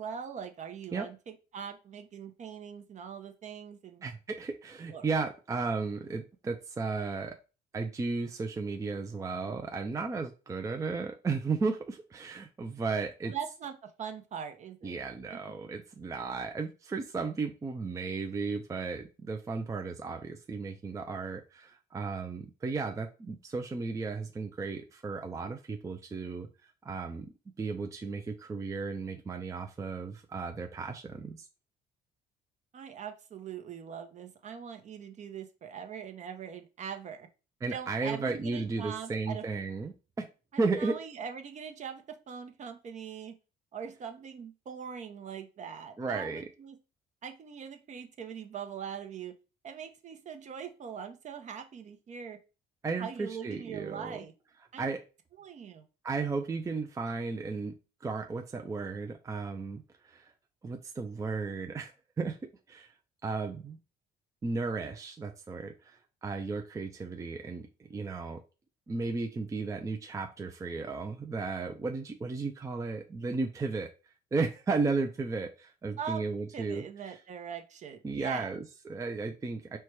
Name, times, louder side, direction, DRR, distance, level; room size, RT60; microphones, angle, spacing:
voice 1, 0.0-4.0 4.9-5.1 13.2-14.9 15.3-15.5 32.7-37.3 37.7-39.5 40.5-43.3 43.7-46.8 47.2-49.3 49.6-52.4 53.0-54.3 54.7-54.9 55.4-55.9 76.0-76.2 76.5-78.6, right 7 dB, 45° right, 6 dB, 0.7 m, -42 dB
voice 2, 4.0-7.3 7.7-13.3 14.8-26.5 26.8-31.5 37.6-40.3 40.6-41.0 46.0-46.5 52.8-54.2 54.8-55.0 56.0-57.7 58.0-60.3 60.6-62.4 62.7-62.9 63.2-63.8 64.4-68.4 68.9-73.9 74.3-77.2 78.0-79.8, right 4 dB, 20° right, 5 dB, 0.4 m, -34 dB
4.5 x 2.2 x 4.6 m, 0.32 s
cardioid pair, 110°, 17 cm